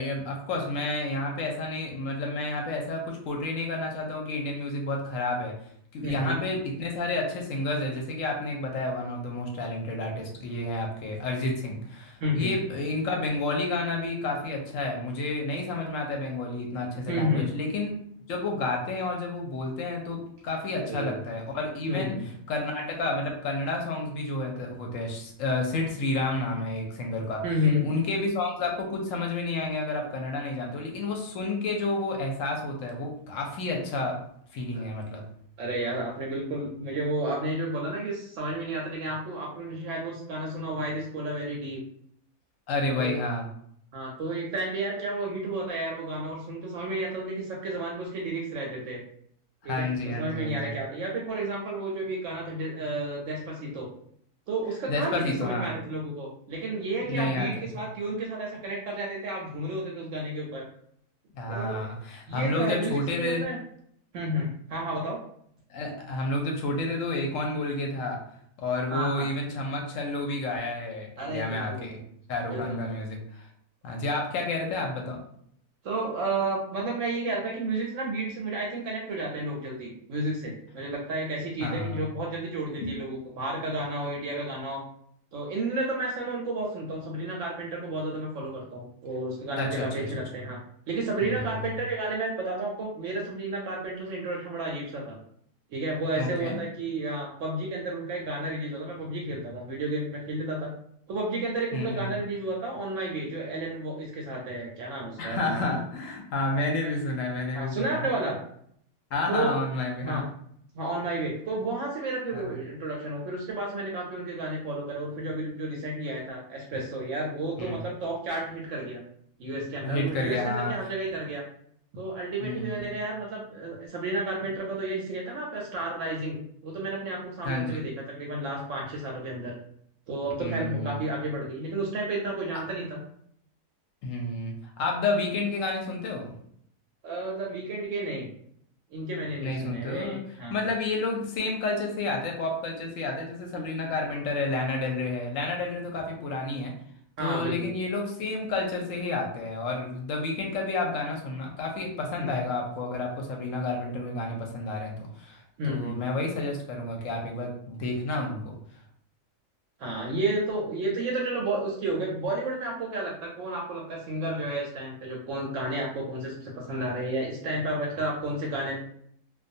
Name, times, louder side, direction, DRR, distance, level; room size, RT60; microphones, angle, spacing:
voice 1, 0.0-5.5 5.9-17.9 18.3-22.1 22.5-27.4 27.8-34.2 34.5-35.2 42.7-43.5 49.6-50.7 54.9-55.7 57.1-57.8 61.3-63.4 65.7-68.2 68.6-72.0 72.3-73.5 73.8-75.2 81.6-82.1 82.8-83.0 89.6-90.0 91.2-91.7 96.2-96.6 101.7-102.2 105.2-108.1 109.1-110.2 112.3-112.5 117.6-117.8 119.8-120.7 122.4-122.9 127.4-127.8 130.4-131.0 132.5-132.6 134.0-136.3 139.4-140.2 140.5-146.7 147.2-158.6, left 2 dB, 65° left, 1 dB, 0.9 m, -30 dB
voice 2, 6.0-6.4 12.2-12.6 17.1-17.5 20.7-21.2 21.9-22.2 27.4-27.9 34.7-34.9 35.6-41.8 42.9-43.2 43.9-49.0 49.6-53.9 54.5-60.6 61.5-61.8 62.3-63.6 64.1-65.2 68.9-69.3 71.2-71.9 72.5-72.9 75.8-84.8 85.3-90.6 90.9-95.2 95.7-100.7 101.1-105.7 107.5-108.4 109.3-109.6 110.1-110.2 110.8-119.0 119.4-121.4 121.9-129.5 130.1-133.0 137.0-138.3 138.9-140.6 143.5-143.9 147.2-147.7 152.2-152.4 155.6-156.0 159.8-168.8, right 1 dB, 70° right, -2 dB, 0.8 m, -31 dB
2.3 x 2.2 x 2.6 m, 0.67 s
omnidirectional pair, 1.6 m